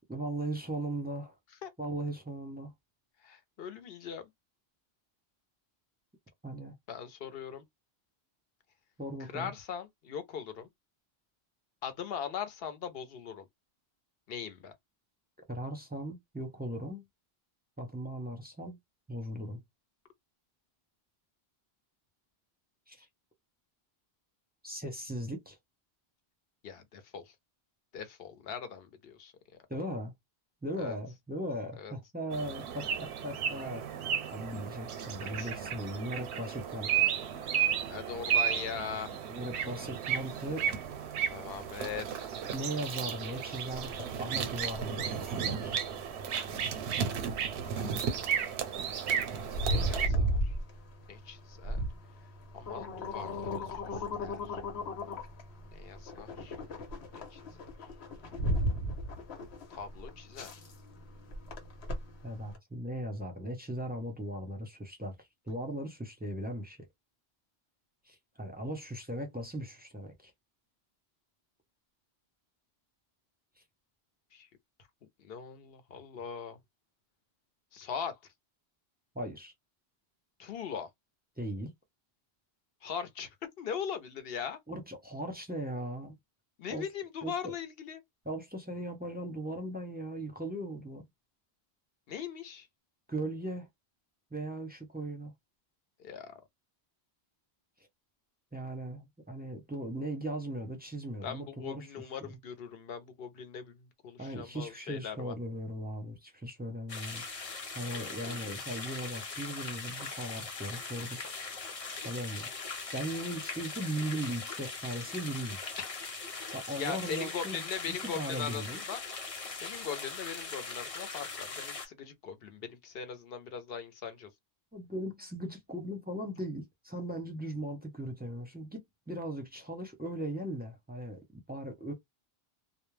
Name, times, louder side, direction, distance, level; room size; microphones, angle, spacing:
voice 1, 0.1-1.3 1.8-2.7 6.4-6.7 9.0-9.5 15.5-17.0 17.8-18.8 19.1-19.6 22.9-23.1 24.6-25.6 29.7-30.1 30.6-33.8 34.3-36.9 39.3-40.8 42.5-45.8 62.2-65.2 65.5-66.8 68.1-70.3 79.1-79.5 81.4-81.7 84.7-86.2 86.7-86.8 87.2-87.5 88.3-91.0 93.1-93.7 94.3-95.3 98.5-101.9 102.2-102.4 104.2-107.2 107.7-111.2 112.0-112.5 112.9-115.6 116.5-117.6 118.0-118.8 124.7-131.9, right 1 dB, 10° right, 0.5 m, -38 dB
voice 2, 3.2-4.2 6.9-7.6 9.2-10.7 11.8-13.5 14.3-14.7 26.6-27.3 27.9-29.3 30.8-31.0 31.8-31.9 35.2-35.5 37.9-39.2 41.3-42.2 49.6-50.5 51.1-51.8 52.5-54.4 55.7-56.6 57.1-57.4 59.7-60.6 74.3-74.5 75.2-76.6 77.7-78.2 80.4-80.9 82.8-83.3 83.6-84.6 86.6-88.0 92.1-92.7 96.0-96.4 101.2-105.3 107.9-108.8 115.8-115.9 116.8-119.0 119.6-124.3, left 7 dB, 70° left, 0.9 m, -40 dB
sound 1, 32.3-50.1, right 8 dB, 90° right, 0.9 m, -33 dB
sound 2, 43.8-62.6, equal, 90° left, 1.1 m, -36 dB
sound 3, 106.9-121.9, left 4 dB, 40° left, 0.7 m, -40 dB
2.3 x 2.1 x 3.1 m
omnidirectional pair, 1.1 m